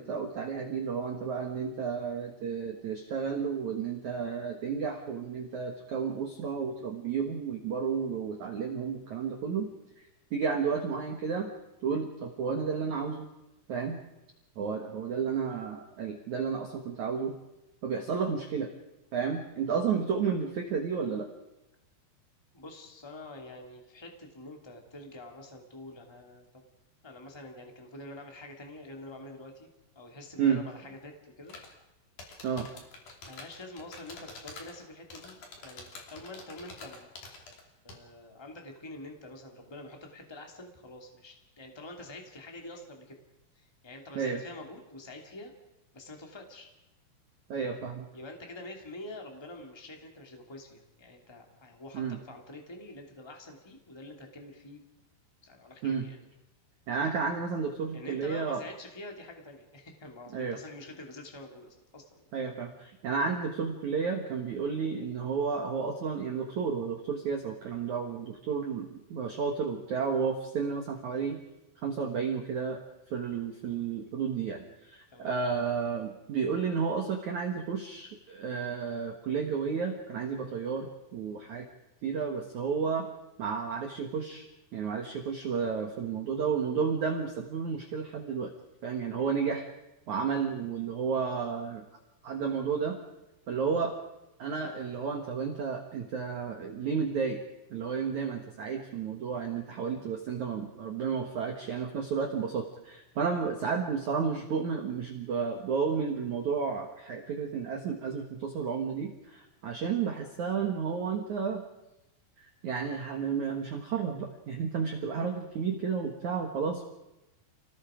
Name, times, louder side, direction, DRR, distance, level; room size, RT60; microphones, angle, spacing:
voice 1, 0.0-9.7 10.0-10.1 10.3-11.5 11.8-13.3 13.7-14.0 14.6-17.3 17.8-18.7 19.1-21.3 30.4-30.6 32.4-32.7 44.2-44.4 47.5-48.1 51.9-52.2 55.8-56.1 56.9-58.6 60.3-60.6 62.3-71.4 71.8-72.8 73.1-81.7 82.0-83.1 83.4-84.5 84.7-88.5 88.8-89.7 90.1-91.8 92.2-93.0 93.5-94.0 94.4-97.4 97.7-111.6 112.4-116.8, right 6 dB, 70° right, 2 dB, 1.8 m, -32 dB
voice 2, 22.5-26.6 27.0-31.6 33.2-37.1 37.8-43.2 43.5-45.5 45.9-46.7 48.1-54.8 55.4-56.2 57.9-62.3 75.1-75.4, left 2 dB, 20° left, 2 dB, 0.7 m, -46 dB
sound 1, 31.5-31.7 32.2-34.8 35.1-37.6 37.9-38.0, left 3 dB, 45° left, 4.0 m, -46 dB
30.0 x 19.0 x 5.1 m, 0.95 s
omnidirectional pair, 5.8 m